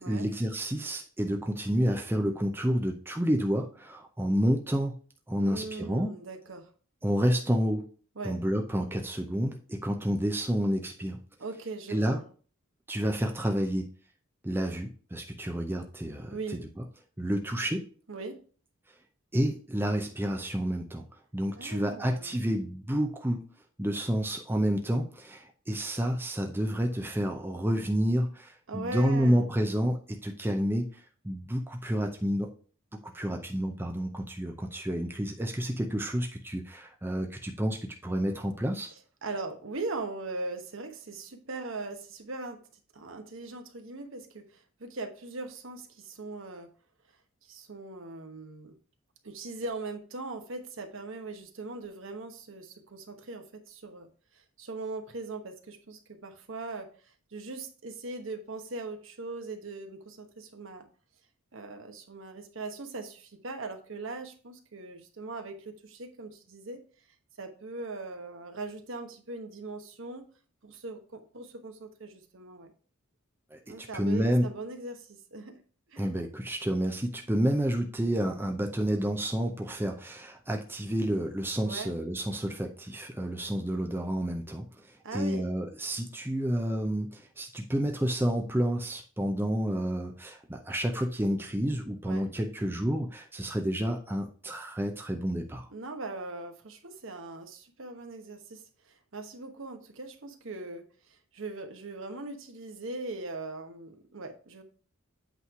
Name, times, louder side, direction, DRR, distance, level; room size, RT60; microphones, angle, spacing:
voice 1, 0.1-4.9 5.3-6.1 7.0-7.9 8.2-11.2 11.9-12.2 12.9-13.9 14.4-16.6 17.2-17.8 19.3-21.1 21.3-23.4 23.8-32.5 33.0-38.9 73.5-74.5 76.0-95.7, equal, 10° right, 3 dB, 0.5 m, -29 dB
voice 2, 5.4-6.7 8.2-8.4 11.4-12.2 16.3-16.6 18.1-18.5 21.6-22.4 28.7-29.4 39.2-42.6 42.9-46.7 47.4-48.7 49.2-60.9 61.5-66.8 67.4-70.3 70.6-72.7 73.7-75.6 75.9-76.1 81.6-81.9 85.0-85.5 92.1-92.3 95.7-104.6, right 3 dB, 60° right, 6 dB, 1.0 m, -40 dB
8.2 x 3.2 x 5.6 m, 0.41 s
head